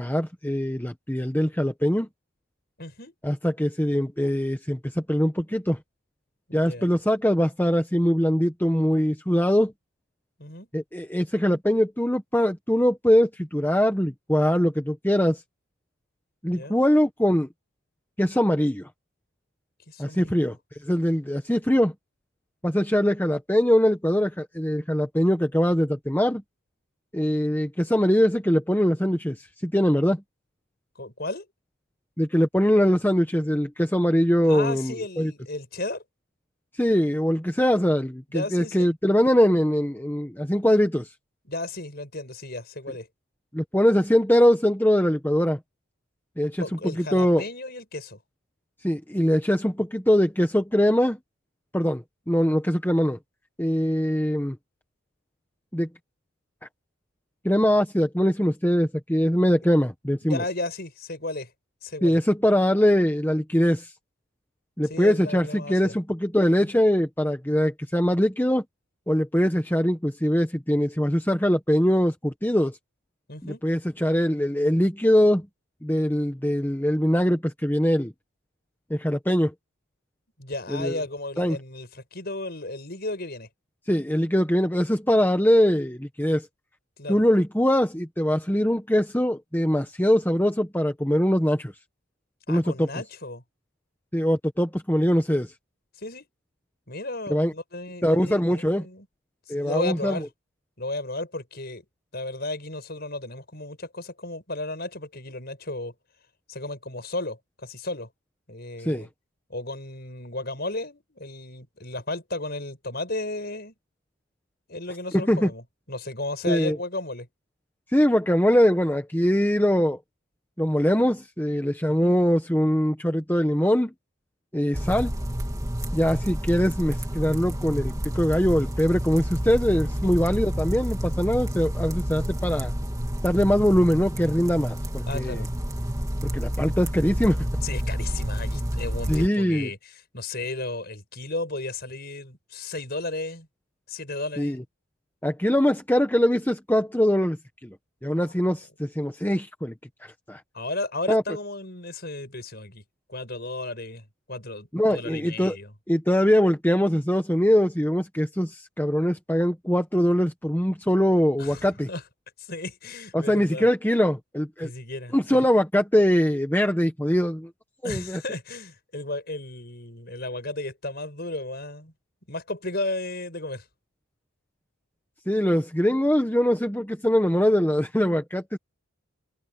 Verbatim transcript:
bajar eh, la piel del jalapeño Ujú. hasta que se, em- eh, se empieza a pelar un poquito. Ya después Ya. lo sacas, va a estar así muy blandito, muy sudado. Ujú. E- e- ese jalapeño tú lo, pa- tú lo puedes triturar, licuar, lo que tú quieras. Ya. Licúalo con queso amarillo, Queso así frío. amarillo. Es el del, así frío. Vas a echarle jalapeño, una licuadora ja- de jalapeño que acabas de tatemar. Eh, queso amarillo ese que le ponen en los sándwiches. Sí tienen, ¿verdad? ¿Cu- ¿Cuál? De que le ponen en los sándwiches, el queso amarillo Ah, sí, en el, cuadritos. el cheddar. Sí, o el que sea, o sea, el que, Ya, el sí, que sí. te lo venden en, en, en, en- así en cuadritos. Ya, sí, lo entiendo, sí, ya sé cuál es. Los pones así enteros dentro de la licuadora. Le echas Co- un El poquito, jalapeño y el queso. sí, y le echas un poquito de queso crema, perdón, no, no queso crema, no. eh, de crema ácida, ¿cómo le dicen ustedes? Aquí es media crema, Ya, decimos. ya, sí, sé cuál es. Sé Sí, cuál es. eso es para darle la liquidez. Le Sí, puedes es la echar si crema quieres ácida. un poquito de leche para que, que sea más líquido, o le puedes echar inclusive si tienes, si vas a usar jalapeños curtidos, le Ujú. puedes echar el, el- el líquido del, del el vinagre, pues que viene el, el jalapeño, Ya, ah, ya, el como el- tank. en el frasquito, el, el líquido que viene. Sí, el líquido que viene, pero eso es para darle liquidez. Tú Claro. lo licúas y te va a salir un queso demasiado sabroso para comer unos nachos, Ah, unos con totopos. Nacho. Sí, o totopos, como le digan ustedes. Sí, sí. Mira, Te va, no, te- te va a no tenía gustar idea mucho, ¿eh? que... Te va Lo a voy a gustar probar. mucho. Lo voy a probar porque la verdad aquí nosotros no tenemos como muchas cosas como para los nachos porque aquí los nachos se comen como solo, casi solo. Eh, Sí. o con guacamole, el, la palta con el tomate es lo que nosotros comemos. No sé cómo sea allá el Sí, guacamole. sí, guacamole, bueno, aquí lo, lo molemos, eh, le Ujú. echamos un chorrito de limón y sal. Ya si quieres mezclarlo con el pico de gallo o el pebre, como dice usted, es muy válido también, no pasa nada. Se, a veces se hace para darle más volumen, ¿no? Que rinda más, Ah, claro. porque, porque la palta es carísima. Sí, es carísima. Aquí hubo un tiempo Sí, que, no sé, lo- el kilo podía salir seis dólares, siete dólares. sí. Aquí lo más caro que lo he visto es cuatro dólares el kilo. Y aún así nos decimos, "Eh, híjole, qué caro está". Ahora, ahora Ah, está pues, como en ese precio aquí. Cuatro dólares, cuatro no, dólares y y, y, to- medio. y todavía volteamos a Estados Unidos y vemos que estos cabrones pagan cuatro dólares por un solo aguacate. Sí, O sea, ni verdad. siquiera el kilo. El, Ni el- siquiera. un solo El, aguacate verde y jodido. No, o sea, el, gua- el- el aguacate que está más duro, más, más complicado de, de comer. sí, los gringos, yo no sé por qué están enamorados de la- del aguacate.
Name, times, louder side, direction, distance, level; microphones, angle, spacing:
voice 1, 0.0-2.1 3.2-5.8 6.5-9.7 10.7-15.4 16.4-17.5 18.2-18.9 20.0-20.5 20.8-21.9 22.6-26.4 27.1-30.2 32.2-35.3 36.7-41.1 43.5-45.6 46.4-47.4 48.8-51.2 51.7-53.2 53.6-54.6 55.7-55.9 57.4-60.4 62.0-63.9 64.8-68.6 69.1-72.8 73.4-75.5 75.8-78.1 78.9-79.5 80.7-81.0 81.4-81.6 83.9-86.5 87.1-91.7 92.5-93.0 94.1-95.5 97.3-97.5 98.0-98.9 99.5-100.2 108.8-109.1 115.1-115.5 116.4-116.8 117.9-120.0 120.6-123.9 124.5-125.1 125.9-132.7 133.2-135.4 136.3-137.4 139.1-139.7 144.4-144.6 145.2-147.7 148.0-149.7 150.0-150.4 151.1-151.2 154.7-155.6 155.9-161.9 163.1-164.7 165.1-167.5 167.8-168.2 175.3-178.6, equal, 10° left, 1.4 m, -22 dB
voice 2, 2.8-3.1 6.5-6.9 10.4-10.7 16.5-16.8 19.9-20.6 31.0-31.5 34.4-36.0 38.3-38.9 41.4-43.1 46.6-48.2 60.3-61.5 61.8-62.2 64.8-65.9 73.3-73.6 80.4-83.5 87.0-87.2 92.5-93.4 96.0-96.3 96.9-99.1 99.5-100.3 100.8-101.8 102.1-105.9 106.5-108.1 108.5-109.1 109.5-113.7 114.7-115.6 115.9-117.3 121.9-122.1 130.0-130.1 135.1-135.5 137.6-143.5 143.9-144.6 150.5-152.8 153.1-155.7 161.4-162.0 162.4-163.7 164.6-165.4 167.8-171.9 172.3-173.7, left 2 dB, 50° left, 7.1 m, -34 dB
sound 1, 124.7-139.3, equal, 15° right, 3.0 m, -29 dB
head